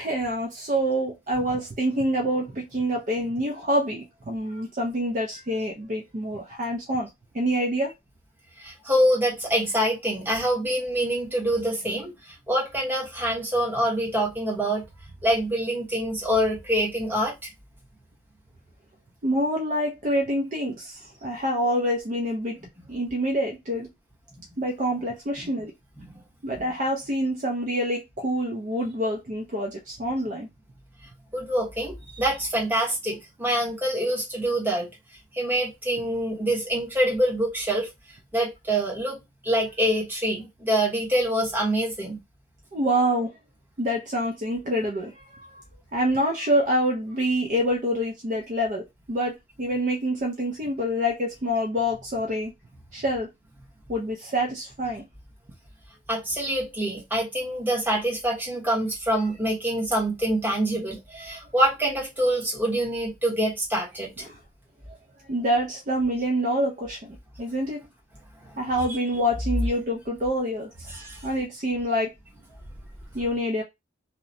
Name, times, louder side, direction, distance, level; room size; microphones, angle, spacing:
voice 1, 0.0-7.1 7.3-7.9 19.2-22.6 22.9-23.9 24.6-25.7 26.4-30.5 42.7-43.3 43.8-45.6 45.9-52.5 52.9-53.3 53.9-55.1 61.2-61.4 64.2-64.4 65.3-67.8 68.6-70.9 71.2-72.1 73.1-73.6, equal, 40° right, 0.4 m, -26 dB
voice 2, 8.6-12.1 12.5-14.8 15.2-17.5 31.3-34.9 35.3-37.9 38.3-39.2 39.4-42.2 56.1-64.1 70.9-71.2, right 1 dB, 10° right, 0.9 m, -25 dB
2.8 x 2.0 x 2.6 m
head